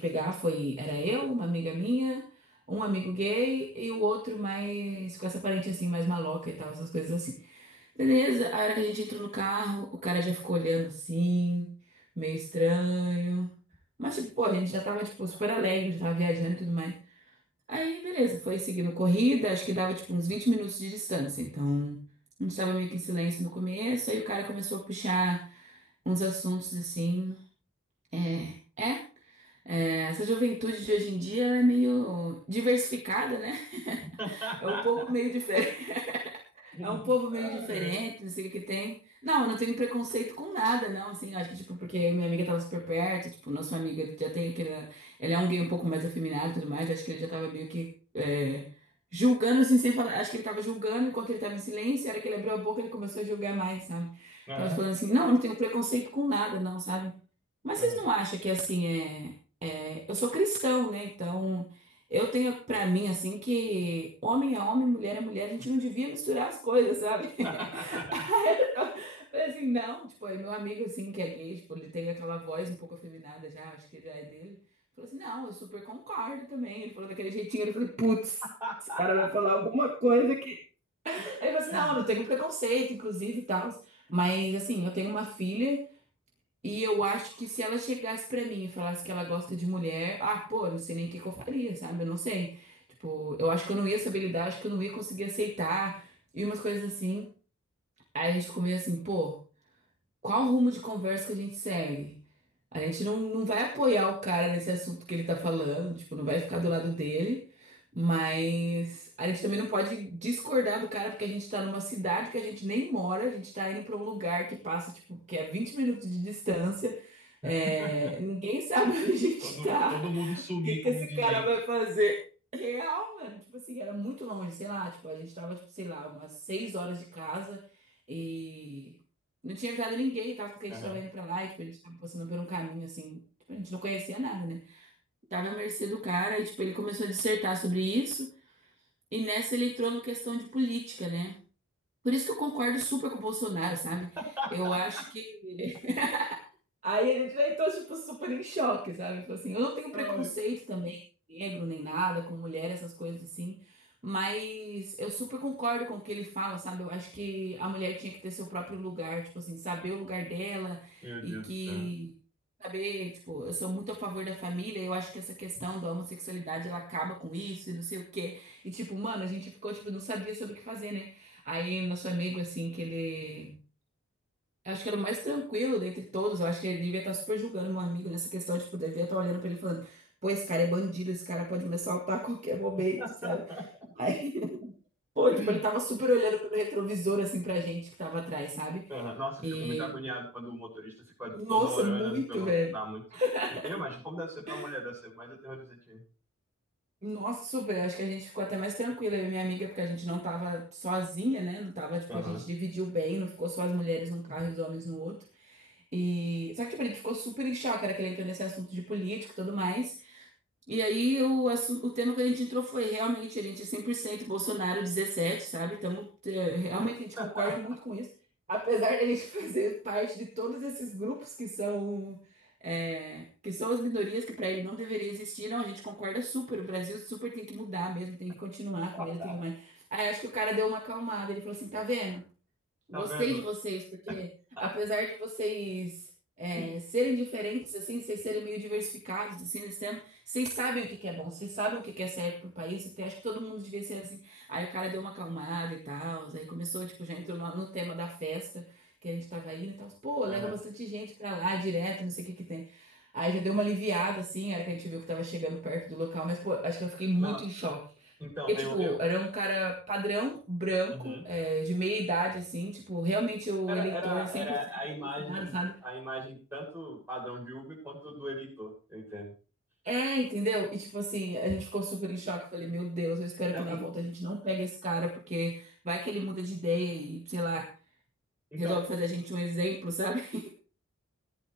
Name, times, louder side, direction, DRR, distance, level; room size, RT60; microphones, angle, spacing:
voice 1, 0.0-2.2 2.7-13.5 14.0-17.2 17.7-22.0 22.4-27.4 28.1-29.0 29.3-47.9 48.1-48.7 49.1-57.1 57.6-59.3 59.6-67.5 67.7-74.6 75.0-78.4 79.0-80.5 81.0-85.8 86.6-97.3 98.1-99.4 100.2-102.2 102.7-122.2 122.5-123.4 123.7-127.6 128.1-128.9 129.4-133.2 133.5-134.9 135.3-138.3 139.1-141.4 142.0-144.1 144.5-146.4 146.8-151.0 151.3-162.1 162.6-173.6 174.6-183.4 184.0-184.7 185.2-188.8 189.4-190.0 191.3-192.7 193.1-193.6 194.5-194.7 197.0-210.3 210.7-218.1 218.5-229.5 229.9-232.2 232.9-234.3 234.6-236.0 236.4-258.1 258.5-264.5 265.3-265.7 269.8-277.7 278.6-280.5, right 1 dB, 30° right, 1 dB, 1.8 m, -31 dB
voice 2, 34.0-34.9 36.8-38.0 54.5-54.8 57.7-58.0 67.4-68.3 78.6-79.3 81.2-81.4 81.7-81.9 117.6-118.1 119.4-121.4 130.7-131.0 144.2-145.0 149.2-149.4 149.9-150.3 161.0-161.9 183.0-183.6 185.3-185.6 188.9-193.0 193.6-196.0 202.1-202.4 216.8-216.9 217.2-217.5 228.9-229.4 232.9-233.4 234.1-234.2 234.6-234.7 236.5-236.8 250.2-250.5 257.2-257.4 258.2-258.9 260.9-261.2 263.7-269.3 273.5-273.8 278.5-278.8, equal, 10° right, -4 dB, 7.5 m, -38 dB
18.0 x 11.5 x 3.5 m, 0.36 s
head